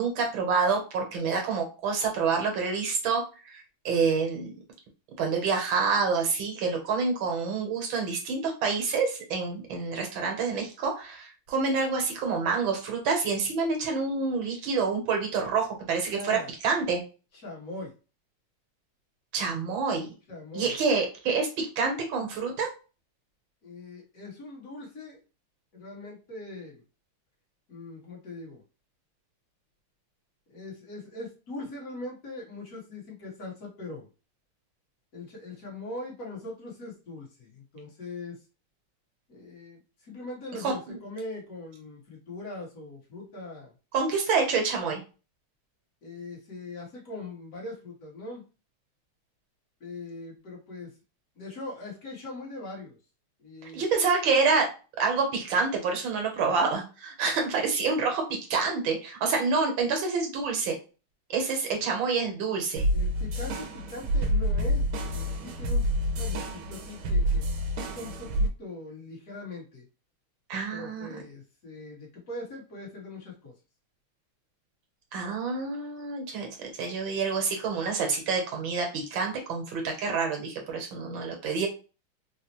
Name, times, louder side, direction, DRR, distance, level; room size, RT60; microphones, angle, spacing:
voice 1, 0.0-4.5 5.2-16.4 16.6-17.0 19.3-20.1 20.5-22.7 40.6-40.7 43.9-45.0 53.6-54.7 55.0-60.7 61.3-62.9 70.5-71.2 75.1-81.7, right 4 dB, 65° right, 3 dB, 1.6 m, -27 dB
voice 2, 16.1-16.5 17.4-17.9 19.5-19.6 20.3-20.7 23.6-25.2 25.7-26.8 27.7-28.6 30.5-34.1 35.1-38.4 39.3-43.7 46.0-48.5 49.8-50.9 51.3-53.0 53.4-53.9 61.7-61.8 62.9-67.4 67.8-69.8 70.7-73.5, left 2 dB, 45° left, -3 dB, 1.4 m, -41 dB
sound 1, 62.8-68.5, equal, 80° right, 1.5 m, -28 dB
4.1 x 2.1 x 2.9 m, 0.33 s
omnidirectional pair, 2.4 m